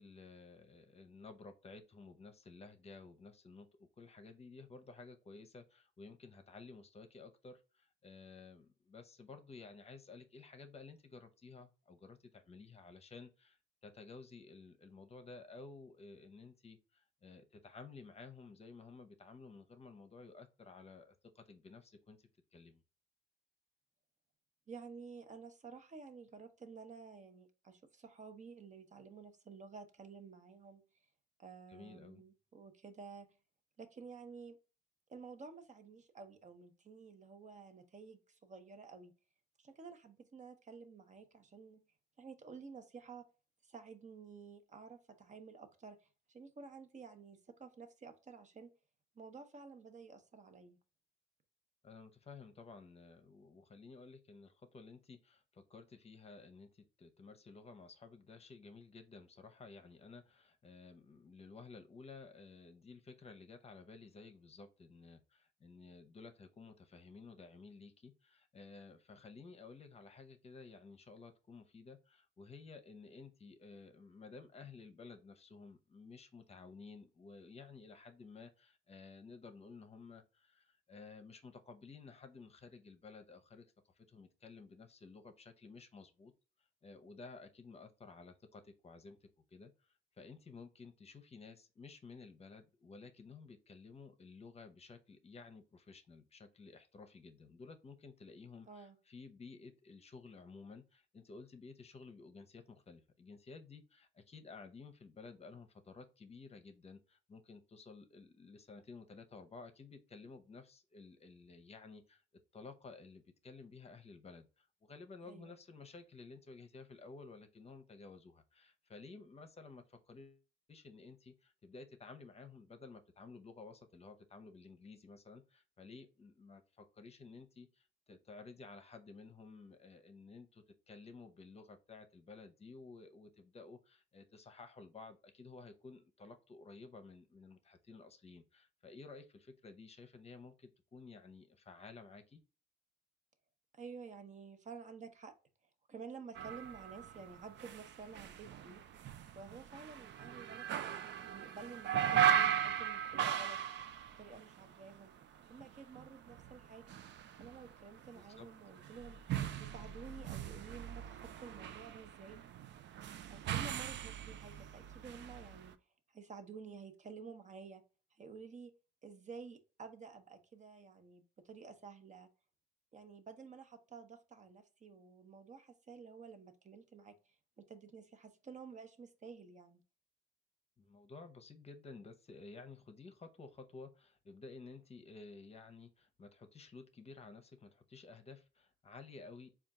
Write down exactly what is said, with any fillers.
ال النبرة بتاعتهم وبنفس اللهجة وبنفس النطق وكل الحاجات دي، دي برضه حاجة كويسة ويمكن هتعلّي مستواكِ أكتر. آآ، بس برضه يعني عايز أسألِك إيه الحاجات بقى اللي أنتِ جرّبتيها أو جرّبتِ تعمليها علشان تتجاوزي ال الموضوع ده، أو آآ إن أنتِ آآ تتعاملي معاهم زي ما هُم بيتعاملوا من غير ما الموضوع يؤثّر على ثقتِك بنفسِك وأنتِ بتتكلمي؟ يعني أنا الصراحة يعني جرّبت إن أنا يعني أشوف صحابي اللي بيتعلّموا نفس اللغة أتكلّم معاهم جميل أوي. آمم، وكده، لكن يعني الموضوع ما ساعدنيش أوي أو مدّيني اللي هو نتايج صغيّرة أوي، عشان كده أنا حبّيت إن أنا أتكلّم معاك عشان يعني تقول لي نصيحة تساعدني أعرف أتعامل أكتر، عشان يكون عندي يعني ثقة في نفسي أكتر، عشان الموضوع فعلًا بدأ يأثّر عليَّ. أنا متفهم طبعًا، و وخلّيني أقول لِك إن الخطوة اللي أنتِ فكرتِ فيها إن أنتِ ت تمارسي لغة مع أصحابِك ده شيء جميل جدًا بصراحة. يعني أنا آمم، للوهلة الأولى آآ، دي الفكرة اللي جات على بالي زيِّك بالضبط، إن إن دُولة هيكونوا متفهمين وداعمين ليكِ. آآ، فخلّيني أقول لِك على حاجة كده يعني إن شاء الله تكون مفيدة، وهي إن أنتِ آآ، ما دام أهل البلد نفسهم مش متعاونين، ويعني إلى حدٍ ما آآ، نقدر نقول إن هُم آآ مش متقبّلين إن حد من خارج البلد أو خارج ثقافتهم يتكلّم بنفس اللغة بشكل مش مضبوط، آآ وده أكيد مأثّر على ثقتِك وعزيمتِك وكده. فأنتِ ممكن تشوفي ناس مش من البلد ولكنّهم بيتكلّموا اللغة بشكل يعني professional، بشكل احترافي جدًا، دُولة ممكن تلاقيهم آه، في بيئة الشغل عمومًا. أنتِ قُلتِ بيئة الشغل بيبقوا جنسيات مختلفة، الجنسيات دي أكيد قاعدين في البلد بقى لهم فترات كبيرة جدًا، ممكن توصل ل لسنتين و3 و4، أكيد بيتكلموا بنفس ال ال يعني الطلاقة اللي بيتكلم بيها أهل البلد، وغالبًا واجهوا أيوه. نفس المشاكل اللي أنتِ واجهتيها في الأول ولكنهم تجاوزوها. فليه مثلًا ما تفكريش إن أنتِ تبدئي تتعاملي معاهم بدل ما بتتعاملوا بلغة وسط اللي هو بتتعاملوا بالإنجليزي مثلًا، فليه ما تفكريش إن أنتِ ت تعرضي على حد منهم آآ إن أنتم تتكلموا باللغة بتاعة البلد دي، و وتبدأوا آآ تصحّحوا لبعض، أكيد هو هيكون طلاقته قريّبة من من المتحدثين الأصليين. فإيه رأيِك في الفكرة دي، شايفة إن هي ممكن تكون يعني فعّالة معاكِ؟ أيوه، يعني فعلًا عندك حق، وكمان لمّا أتكلّم مع ناس يعني عدّوا بنفس اللي أنا عدّيت بيه، وهو فعلًا أهل البلد يعني بيقبلوا إن هُم يتكلّموا معاكم بطريقة غلط، بطريقة مش عاجباهم، هُم أكيد مرّوا بنفس الحاجة، أنا لو اتكلّمت معاهم بالضبط. وقُلت لهم يساعدوني أو يقولوا لي هُم تخطّوا الموضوع ده إزاي، أصل هُم مرّوا بنفس الحاجة، فأكيد هُم يعني هيساعدوني، هيتكلّموا معايا، هيقولوا لي إزاي أبدأ أبقى كده يعني بطريقة سهلة. يعني بدل ما أنا حاطة ضغط على نفسي، والموضوع حاساه اللي هو لمّا اتكلمت معاك وأنت اديتني نصيحة، حسيت إن هو ما بقاش مستاهل يعني. الموضوع بسيط جدًا، بس يعني خُديه خطوة، خطوة. ابدئي إن أنتِ آآ يعني ما تحطّيش load كبير على نَفْسِك، ما تحطّيش أهداف عالية أوي.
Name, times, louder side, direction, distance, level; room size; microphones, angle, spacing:
voice 1, 0.0-22.8 31.7-32.3 51.8-83.7 84.0-86.3 86.8-112.2 112.5-120.4 120.7-142.4 158.1-158.5 180.8-189.5, left 4 dB, 30° left, 0.7 m, -54 dB
voice 2, 24.7-30.8 31.4-33.4 33.8-34.6 35.1-39.1 39.6-41.8 42.2-43.3 43.6-48.7 49.2-50.8 98.7-99.0 115.3-115.6 143.7-145.3 145.9-148.8 149.3-153.6 154.1-155.1 155.5-156.9 157.4-159.2 159.6-162.4 163.3-165.8 166.1-167.8 168.1-168.7 169.0-172.3 172.9-177.1 177.6-179.8, right 5 dB, 35° right, 0.8 m, -52 dB
sound 1, 146.3-155.2 155.5-165.7, right 10 dB, 65° right, 0.4 m, -38 dB
4.3 x 2.4 x 3.6 m
cardioid pair, 90°, 20 cm